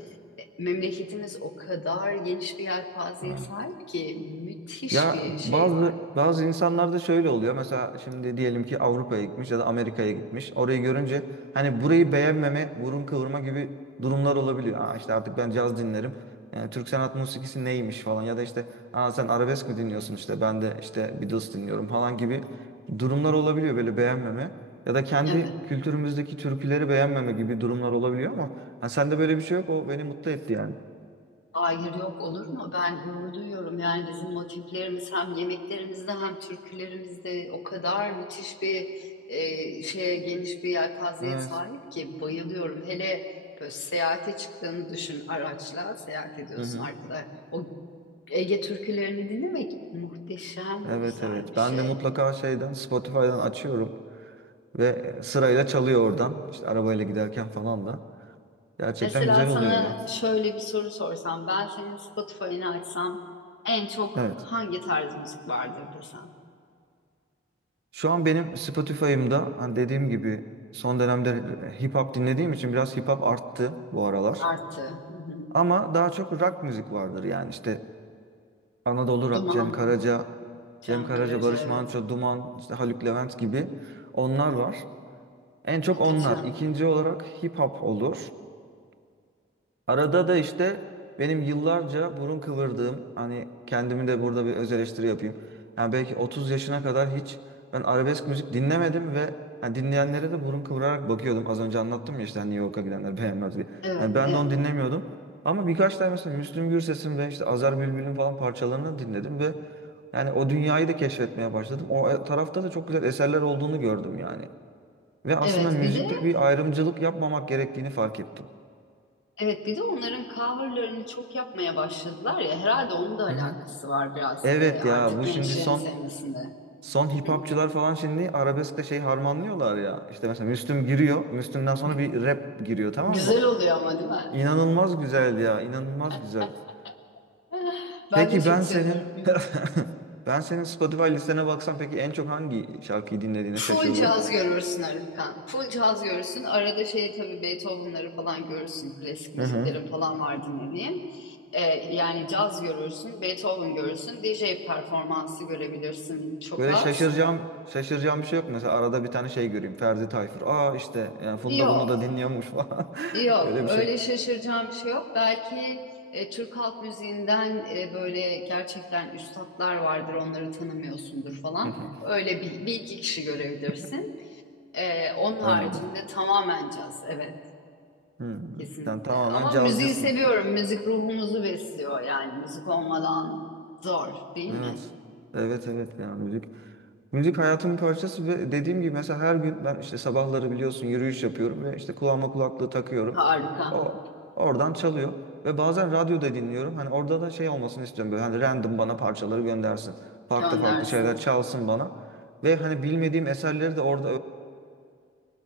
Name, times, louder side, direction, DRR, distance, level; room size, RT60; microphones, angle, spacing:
voice 1, 0.4-5.9 25.3-25.5 31.5-38.9 39.3-43.2 43.6-47.7 48.3-52.0 59.0-63.2 63.6-64.1 64.4-66.3 74.4-75.6 79.3-79.7 80.8-81.8 85.9-86.4 103.8-104.5 115.4-116.2 119.4-126.5 127.2-127.4 131.8-132.0 133.1-134.3 136.1-136.5 136.8-136.9 137.5-139.3 143.5-157.0 161.4-161.9 163.1-165.8 166.1-171.7 172.0-174.1 174.7-177.3 178.6-183.4 183.8-184.8 193.1-193.7 200.4-200.9, left 2 dB, 85° left, 6 dB, 1.4 m, -29 dB
voice 2, 4.9-11.2 11.5-13.7 14.0-16.1 16.5-22.5 22.9-24.5 24.9-28.5 28.8-30.7 41.2-41.5 46.6-46.9 50.8-53.9 54.7-58.0 58.8-59.9 64.2-64.3 67.9-70.4 70.7-74.4 75.5-77.8 78.9-80.3 80.9-84.8 85.6-88.3 89.9-90.8 91.2-95.4 95.8-97.4 97.7-99.4 99.6-103.7 104.0-105.0 105.4-109.6 110.1-114.5 115.2-118.5 123.3-123.6 124.4-125.8 126.8-133.3 134.3-136.5 138.2-139.9 140.3-144.1 149.4-149.7 156.6-163.7 171.6-171.9 175.4-175.8 178.2-180.1 184.5-184.8 185.3-186.4 187.1-193.2 193.7-193.9 194.4-195.1 195.4-199.9 200.3-201.9 202.4-204.2, right 3 dB, 60° right, 12 dB, 0.7 m, -26 dB
23.0 x 19.5 x 6.3 m, 2.3 s
head